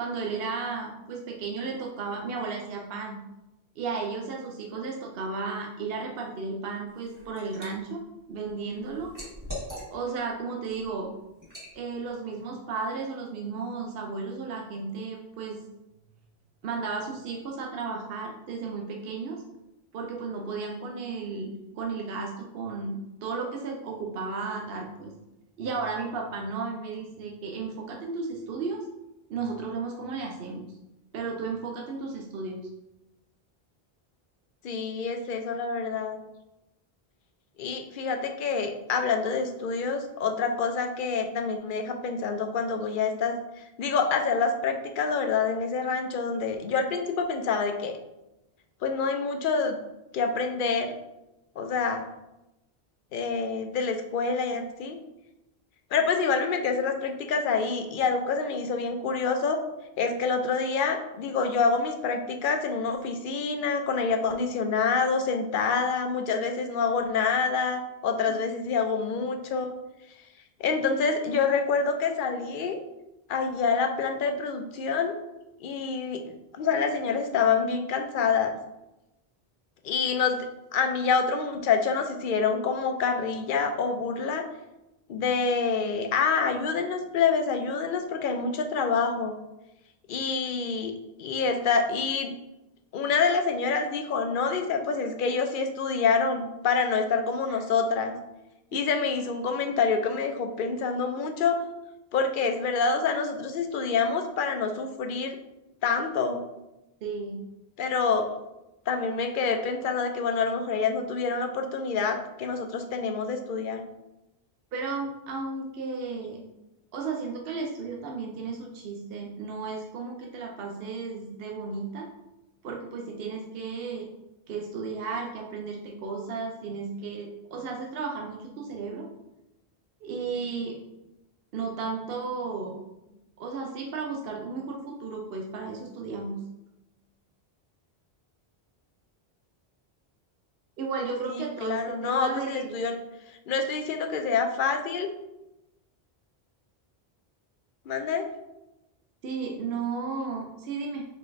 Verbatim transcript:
Cuando él era pues pequeño le tocaba, mi abuela hacía pan y a ellos y a sus hijos les tocaba ir a repartir el pan pues por el rancho vendiéndolo. O sea, como te digo, eh, los mismos padres o los mismos abuelos o la gente pues mandaba a sus hijos a trabajar desde muy pequeños porque pues no podían con el, con el gasto, con todo lo que se ocupaba dar pues. Y ahora mi papá no, él me dice que enfócate en tus estudios, nosotros vemos cómo le hacemos, pero tú enfócate en tus estudios. Sí, es eso la verdad. Y fíjate que hablando de estudios, otra cosa que también me deja pensando cuando voy a estas, digo, a hacer las prácticas, la verdad, en ese rancho donde yo al principio pensaba de que, pues no hay mucho que aprender, o sea, eh, de la escuela y así. Pero pues igual me metí a hacer las prácticas ahí y algo que se me hizo bien curioso es que el otro día, digo, yo hago mis prácticas en una oficina, con aire acondicionado, sentada, muchas veces no hago nada, otras veces sí hago mucho. Entonces yo recuerdo que salí allá a la planta de producción y, o sea, las señoras estaban bien cansadas. Y nos, a mí y a otro muchacho nos hicieron como carrilla o burla de, ah, ayúdenos plebes, ayúdenos porque hay mucho trabajo. Y, y, esta, y una de las señoras dijo, no, dice, pues es que ellos sí estudiaron para no estar como nosotras. Y se me hizo un comentario que me dejó pensando mucho, porque es verdad, o sea, nosotros estudiamos para no sufrir tanto. Sí. Pero también me quedé pensando de que, bueno, a lo mejor ellas no tuvieron la oportunidad que nosotros tenemos de estudiar. Pero aunque, o sea, siento que el estudio también tiene su chiste, no es como que te la pases de bonita, porque pues si tienes que, que estudiar, que aprenderte cosas, tienes que, o sea, haces trabajar mucho tu cerebro y no tanto, o sea, sí para buscar un mejor futuro, pues para eso estudiamos. Igual yo creo que Sí, todo este claro, tema no, pues el de, estudio, no estoy diciendo que sea fácil, ¿mande? sí, no, sí, dime.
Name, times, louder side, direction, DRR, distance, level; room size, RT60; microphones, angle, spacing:
voice 1, 0.0-3.2 3.8-9.1 9.9-11.1 11.7-15.7 16.6-19.4 19.9-25.1 25.6-28.8 29.3-30.7 31.1-32.6 68.3-68.4 97.5-97.6 107.0-107.4 114.7-116.4 116.9-122.1 122.6-124.1 124.5-129.1 130.0-130.8 131.5-132.8 133.4-136.5 140.8-142.8 149.2-151.1, right 4 dB, 70° right, 0 dB, 0.8 m, -34 dB
Liquid, 6.9-7.7 8.1-10.2 10.7-10.9 11.4-11.7, left 1 dB, 20° right, 1.5 m, -40 dB
voice 2, 34.6-36.2 37.6-47.9 48.8-49.8 50.1-51.0 51.6-52.1 53.1-55.0 55.9-59.6 60.0-69.7 70.6-72.8 73.3-75.1 75.6-78.5 79.8-80.4 80.7-84.4 85.1-89.4 90.1-90.9 91.2-92.3 92.9-98.1 98.7-101.6 102.1-105.4 105.8-106.4 107.8-108.3 108.9-113.8 141.3-143.0 143.5-145.1 147.9-148.2, left 5 dB, 60° left, 5 dB, 0.7 m, -27 dB
4.9 x 3.7 x 2.5 m, 0.94 s
omnidirectional pair, 1.1 m